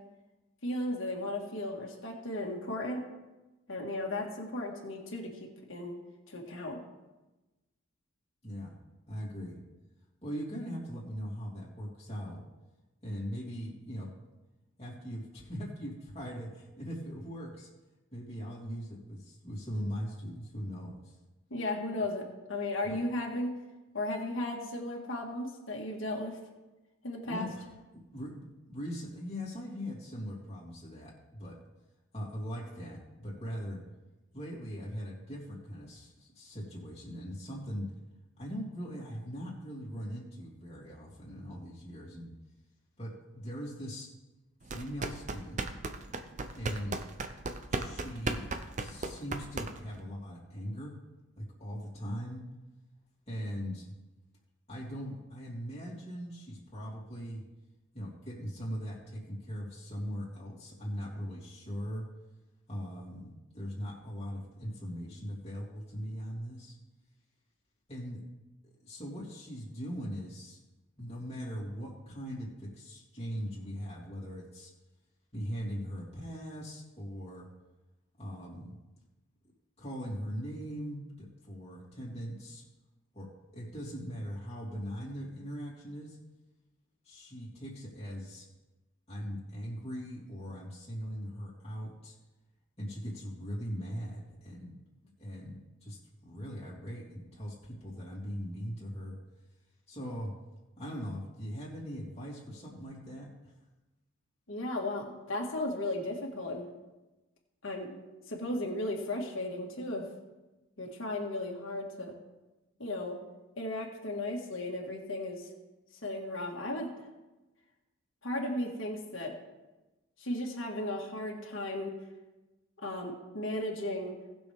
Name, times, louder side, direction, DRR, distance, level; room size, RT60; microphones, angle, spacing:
voice 1, 0.6-3.1 3.7-6.0 6.3-6.8 21.5-23.6 23.9-26.4 27.0-27.5 104.5-106.7 107.6-107.9 108.3-110.0 110.8-112.2 112.8-113.2 113.6-115.5 116.0-117.1 118.2-119.3 120.2-121.9 122.8-124.1, left 1 dB, 65° left, -1 dB, 1.8 m, -35 dB
voice 2, 8.4-8.7 9.1-9.6 10.2-12.4 13.0-14.1 14.8-17.7 18.1-21.1 27.3-31.6 32.1-33.8 34.3-37.9 38.4-42.3 43.0-44.1 44.7-45.6 46.6-47.1 47.7-48.4 48.8-51.0 51.4-52.4 53.3-53.9 54.7-57.4 57.9-62.0 62.7-66.8 67.9-68.2 68.6-70.6 71.0-74.7 75.3-77.5 78.2-78.8 79.8-82.6 83.1-86.2 87.0-88.5 89.1-92.2 92.8-94.7 95.2-99.2 99.9-100.3 100.8-103.5, equal, 30° left, -5 dB, 2.9 m, -40 dB
sound 1, 44.6-50.0, right 3 dB, 35° right, 0.6 m, -36 dB
19.0 x 6.3 x 3.5 m, 1.1 s
head